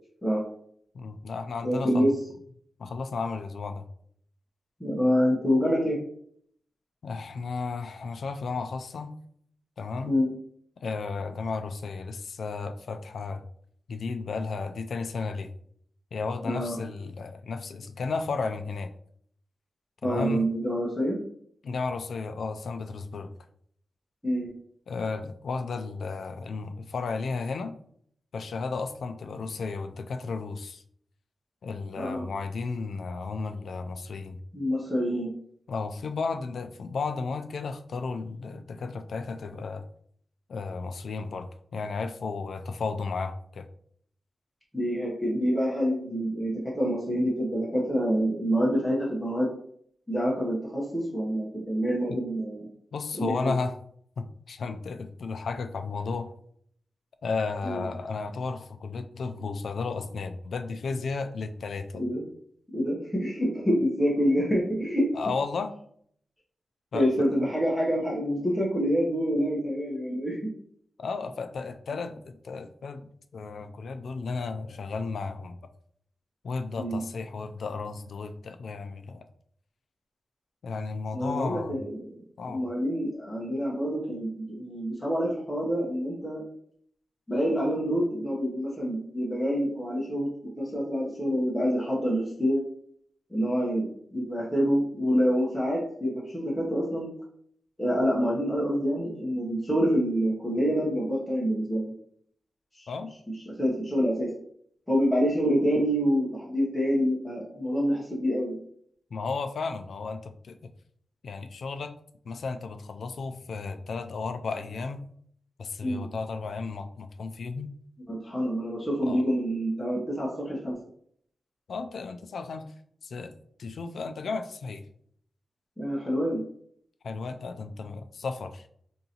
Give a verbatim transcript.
اه. مم. لا احنا عندنا خل... والفلوس؟ خلصنا عمل الأسبوع ده. آه، انتوا جامعة ايه؟ احنا أنا شغال في جامعة خاصة. تمام. مم. آه، جامعة روسية لسه فاتحة جديد، بقالها دي تاني سنة ليه. هي واخدة نفس اه. ال... نفس كأنها فرع من هناك. اه، تمام. من دراسية؟ جامعة روسية اه سان بطرسبرج. مم. آه، واخدة ال- الفرع ليها هنا. فالشهادة أصلا بتبقى روسية والدكاترة روس. اه، المعيدين هم المصريين. مصريين. اه في بعض في بعض مواد كده اختاروا الدكاترة بتاعتها تبقى آه، مصريين برضو، يعني عرفوا يتفاوضوا معاهم كده. دي دي بقى، هل الدكاترة المصريين دي بتبقى دكاترة المواد بتاعتها بتبقى مواد ليها علاقة بالتخصص، ولا بتبقى اللي هي المواد بص اللي هو أنا هي؟ ه- عشان ت- تضحكك على الموضوع. مم. آه، أنا يعتبر في كلية طب وصيدلة وأسنان بدي فيزياء ايه للتلاتة. ده؟ ايه ده؟ ازاي كل ده؟ اه والله. ف... ايه، ف... بتبقى حاجة حاجة وحاجة، دي مش دول تلات كليات دول ولا أنا بيتهيألي ولا ايه؟ اه فالتلات التلات آه، كليات دول اللي أنا شغال معاهم بقى. ويبدأ مم. تصحيح ويبدأ رصد ويبدأ ويعمل. يعني انا بقول لك الموضوع إيه، صعب. المعيدين عندنا برضه كان يعني بيصعبوا عليا في الحوار ده، ان انت بلاقي اللي عليهم لود، ان هو بيبقى مثلا بيبقى جاي هو عليه شغل، وفي نفس الوقت بعد الشغل هو بيبقى عايز يحضر ماجستير، ان هو ي- بيبقى محتاجه. ولو ساعات بيبقى بشوف دكاتره اصلا، آه لا معيدين، آه، قصدي يعني ان الشغل في الكليه ده بيبقى بارت تايم بالنسبه له، مش اه مش مش اساسي، مش شغل اساسي. فهو بيبقى عليه شغل تاني وتحضير تاني، فالموضوع بيحس بيه قوي. ما هو فعلا هو انت بت... يعني شغلك مثلا انت بتخلصه في تلات او اربع ايام. بس بيبقوا امم. تلات اربع ايام مط- مطحون فيهم. مطحنه، انا بشوفهم بيجوا اه من تسعة الصبح ل خمسة. اه تقريبا تسعة وخمسة. بس تشوف انت جامعة صحيح. آه، حلوين. حلوان. آه، ده انت سفر.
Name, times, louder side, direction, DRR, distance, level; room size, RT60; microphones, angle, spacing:
voice 1, 0.9-2.2 2.8-3.8 7.0-9.1 9.8-10.2 10.8-13.5 13.9-15.5 16.1-18.9 20.0-20.5 21.6-23.3 24.9-27.7 28.3-30.8 31.6-34.4 35.7-39.8 40.5-43.7 52.9-53.7 54.2-56.3 57.2-62.0 65.1-65.7 66.9-67.1 71.0-75.6 76.4-79.2 80.6-81.8 82.4-82.6 102.9-103.1 109.1-110.6 111.2-111.9 112.2-115.0 115.6-117.7 119.1-119.2 121.7-122.6 123.0-123.3 123.6-124.8 127.0-128.7, left 4 dB, 70° left, 8 dB, 0.3 m, -33 dB
voice 2, 1.6-2.1 4.8-6.0 10.1-10.3 16.4-16.8 20.0-21.2 24.2-24.5 32.0-32.3 34.5-35.3 44.7-49.5 50.1-52.7 53.2-53.5 57.6-57.8 61.9-62.2 62.7-65.1 66.9-70.4 76.8-77.0 81.1-82.0 82.4-86.4 87.3-92.6 93.3-97.1 97.8-101.9 102.7-102.8 103.6-104.3 104.9-108.6 115.8-116.1 118.1-120.8 125.8-126.4, equal, 5° left, -5 dB, 0.8 m, -27 dB
4.6 x 2.6 x 2.8 m, 0.64 s
wide cardioid pair, 125°, 0 cm